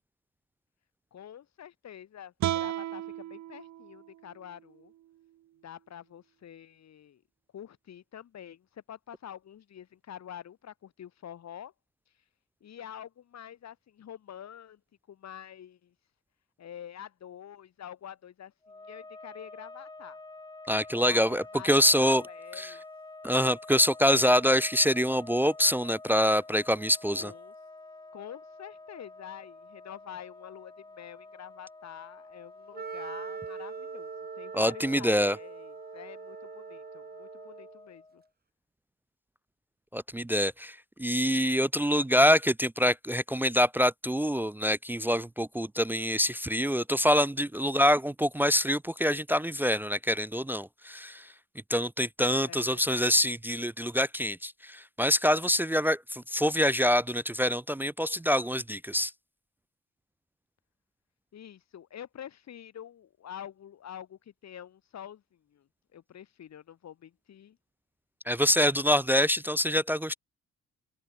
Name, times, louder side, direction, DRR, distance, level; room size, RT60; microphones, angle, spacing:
voice 1, 1.1-4.9 5.6-7.2 7.5-11.7 12.6-14.8 15.1-15.9 16.6-20.2 21.0-21.7 22.0-22.8 27.2-27.5 28.1-34.1 34.4-38.2 52.5-53.1 61.3-67.6, left 9 dB, 60° left, 4.3 m, -47 dB
sound 1, 2.4-5.6, right 13 dB, 65° right, 0.9 m, -36 dB
sound 2, 18.6-38.3, left 2 dB, 15° left, 1.2 m, -49 dB
voice 2, 20.7-22.2 22.5-22.7 23.2-27.3 34.5-35.4 39.9-51.3 51.7-59.1 68.3-70.2, equal, 5° right, 0.4 m, -25 dB
Wind instrument woodwind instrument, 32.7-37.8, right 5 dB, 30° right, 1.9 m, -42 dB
open air
cardioid pair, 90°, 30 cm